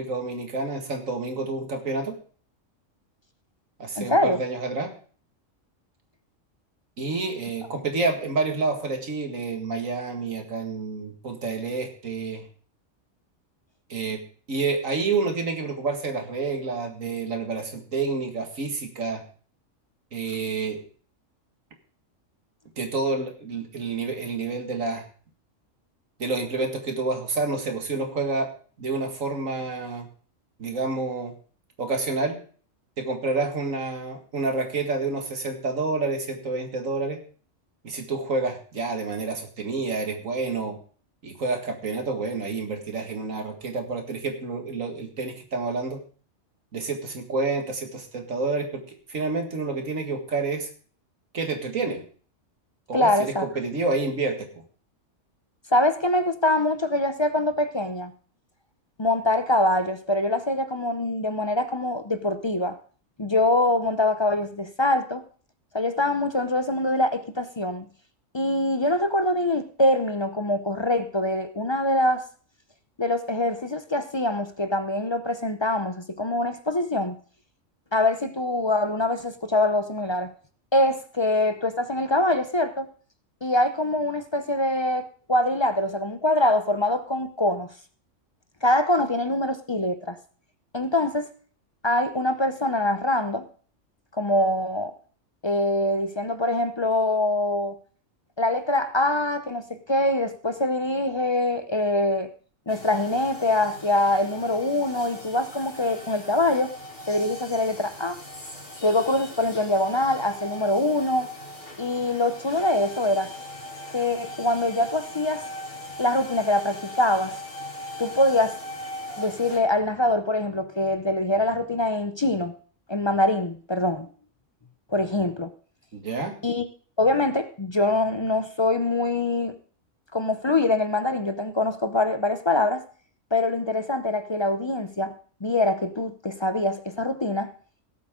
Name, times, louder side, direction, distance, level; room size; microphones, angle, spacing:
voice 1, 0.0-2.2 3.8-4.9 7.0-12.4 13.9-14.2 14.5-19.2 20.1-20.8 22.8-25.1 26.2-28.5 28.8-30.1 30.6-31.3 31.8-32.4 33.0-37.2 37.8-40.8 41.2-46.0 46.7-50.7 51.3-52.0 52.9-54.5 125.9-126.4, right 3 dB, 85° right, 2.2 m, -28 dB
voice 2, 4.0-4.4 52.9-53.5 55.7-58.1 59.0-62.8 63.2-65.2 65.7-67.9 68.3-72.2 73.0-77.2 77.9-80.3 80.7-82.9 83.4-87.7 88.6-90.2 90.7-91.3 91.8-93.4 94.2-94.9 95.4-97.7 98.4-102.3 102.7-106.7 107.1-108.2 108.8-111.3 111.8-113.3 113.9-115.4 116.0-117.4 118.0-118.6 119.2-122.5 122.9-124.1 124.9-125.5 126.4-126.6 127.0-129.6 130.1-132.8 133.3-135.1 135.4-137.5, left 1 dB, 30° left, 0.5 m, -24 dB
sound 1, 102.7-119.6, left 1 dB, 45° left, 3.2 m, -40 dB
17.5 x 8.0 x 3.7 m
omnidirectional pair, 1.3 m